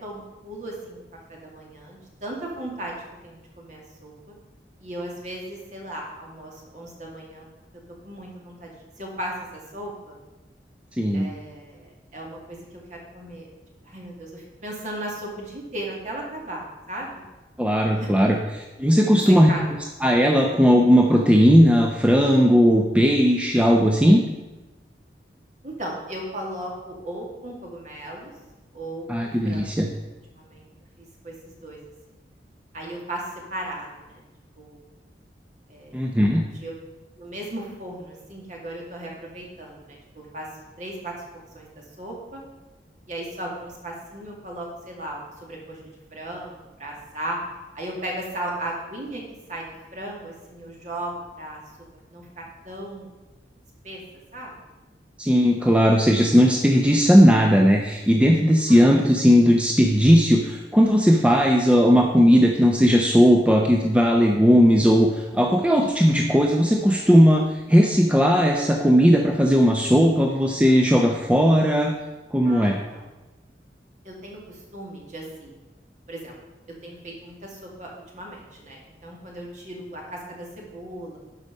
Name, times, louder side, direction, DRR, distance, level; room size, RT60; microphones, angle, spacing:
voice 1, 0.0-1.0 1.3-3.0 3.2-4.1 4.8-7.5 8.0-10.2 11.1-12.6 12.9-13.4 13.8-17.2 18.0-18.1 19.5-19.6 25.6-28.3 28.7-29.6 30.3-30.6 31.0-31.8 32.7-34.2 34.6-34.8 35.7-36.1 36.5-36.7 37.2-40.5 40.8-41.2 41.5-41.7 42.0-42.4 43.1-45.8 46.1-47.4 47.7-49.2 49.5-51.6 52.1-53.1 53.8-54.0 54.3-54.5 58.7-58.8 72.4-73.0 74.0-75.5 76.1-76.3 76.8-81.2, right 1 dB, 45° right, -1 dB, 2.3 m, -36 dB
voice 2, 11.0-11.3 17.6-19.5 20.0-24.2 29.1-29.9 35.9-36.4 55.2-72.0 72.3-72.8, equal, 5° right, 1 dB, 0.5 m, -17 dB
12.0 x 4.9 x 5.3 m, 1.1 s
head